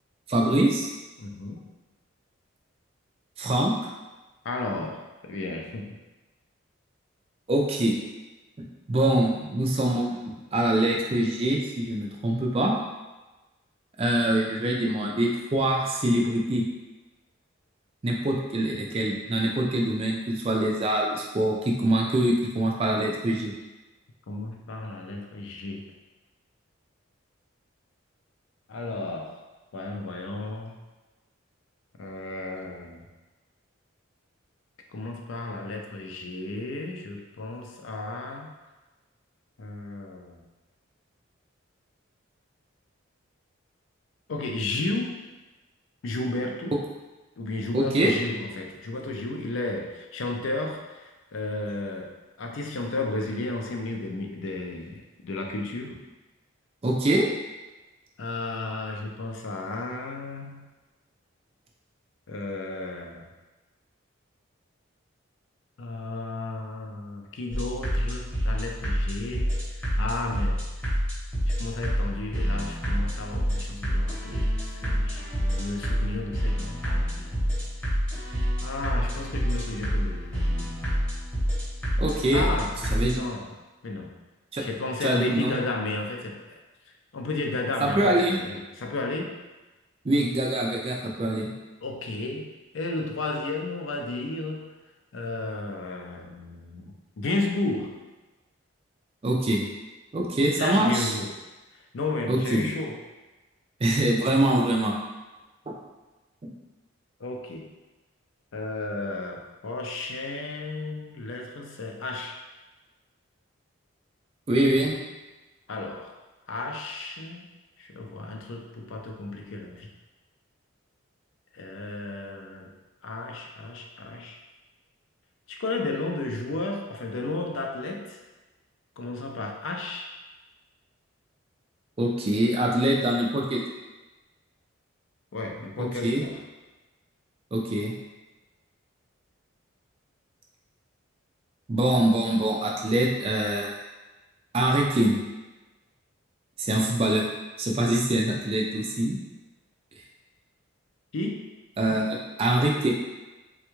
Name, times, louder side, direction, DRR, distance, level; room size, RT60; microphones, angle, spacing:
voice 1, 0.3-0.9 3.4-3.7 7.5-8.0 8.6-12.7 14.0-16.6 18.0-23.5 47.7-48.1 56.8-57.2 82.0-82.5 82.9-83.2 84.5-84.6 85.0-85.6 87.8-88.4 90.0-91.5 99.2-99.6 100.1-101.1 102.3-102.7 103.8-104.9 105.7-105.8 114.5-115.0 132.0-133.7 135.8-136.2 137.5-137.9 141.7-143.8 144.5-145.2 146.6-147.3 147.6-149.2 151.8-152.9, right 1 dB, 25° right, 0 dB, 0.3 m, -24 dB
voice 2, 1.2-1.6 4.4-6.0 24.3-25.8 28.7-29.3 29.7-30.8 32.0-33.1 34.9-38.5 39.6-40.4 44.3-45.2 46.0-46.8 47.4-52.1 52.4-56.0 58.2-60.7 62.3-63.3 65.8-70.6 71.6-75.2 75.6-77.5 77.8-78.0 78.6-80.9 82.3-82.7 83.1-83.5 83.8-84.1 84.6-86.6 87.1-89.3 91.8-92.5 92.7-94.7 95.1-97.9 100.6-101.3 101.9-103.0 107.2-107.7 108.5-112.4 115.7-116.1 116.5-117.4 117.8-119.9 121.5-122.7 123.0-124.4 125.5-128.2 129.0-130.1 135.3-136.4 151.1-151.5, left 2 dB, 65° left, 2 dB, 0.4 m, -33 dB
sound 1, 67.5-83.2, equal, 5° left, 0.8 m, -28 dB
3.4 x 2.2 x 3.0 m, 1.1 s
head